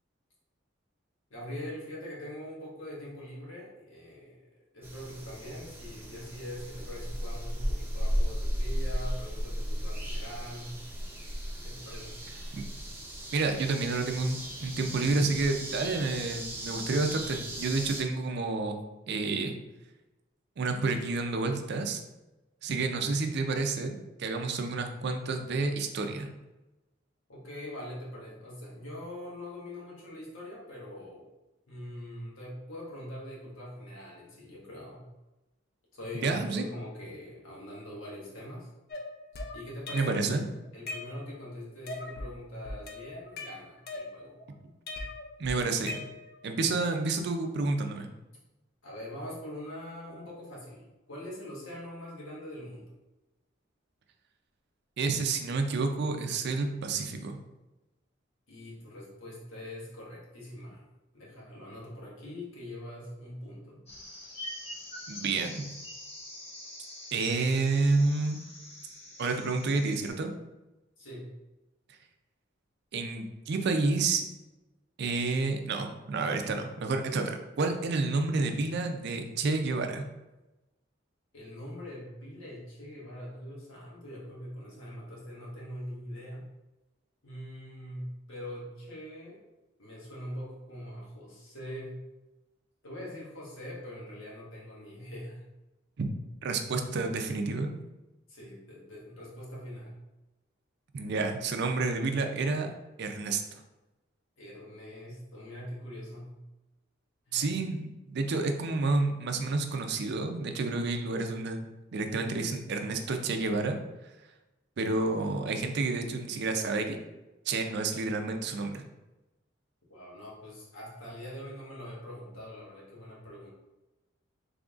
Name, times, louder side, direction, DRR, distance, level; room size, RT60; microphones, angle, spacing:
voice 1, 1.3-4.5 4.7-10.7 11.6-12.2 27.3-31.3 31.7-35.0 35.9-38.7 39.5-40.4 40.7-44.4 48.8-52.9 58.5-60.8 61.1-63.8 71.0-71.3 81.3-86.4 87.2-89.4 89.8-91.9 92.8-95.4 98.3-100.0 104.4-106.3 107.3-107.4 119.9-123.5, left 1 dB, 80° left, -5 dB, 1.3 m, -43 dB
sound 1, 4.8-18.0, equal, 10° right, 0.6 m, -35 dB
voice 2, 13.3-18.8 19.1-19.5 20.6-22.0 22.6-26.3 36.1-36.7 39.9-40.4 45.4-46.1 46.4-48.1 55.0-57.4 65.1-65.6 67.1-68.4 69.2-70.3 72.9-74.2 75.0-80.0 96.0-96.1 96.4-97.7 100.9-102.7 103.0-103.4 107.3-111.6 111.9-113.8 114.8-117.0 117.5-118.8, right 3 dB, 60° right, 5 dB, 0.4 m, -29 dB
sound 2, 38.9-40.3 40.7-41.5 41.9-42.3 42.6-44.4 44.9-46.5, left 2 dB, 50° left, 0.5 m, -40 dB
sound 3, 63.9-70.1, left 1 dB, 35° left, 1.0 m, -44 dB
3.8 x 3.3 x 2.4 m, 1.0 s
head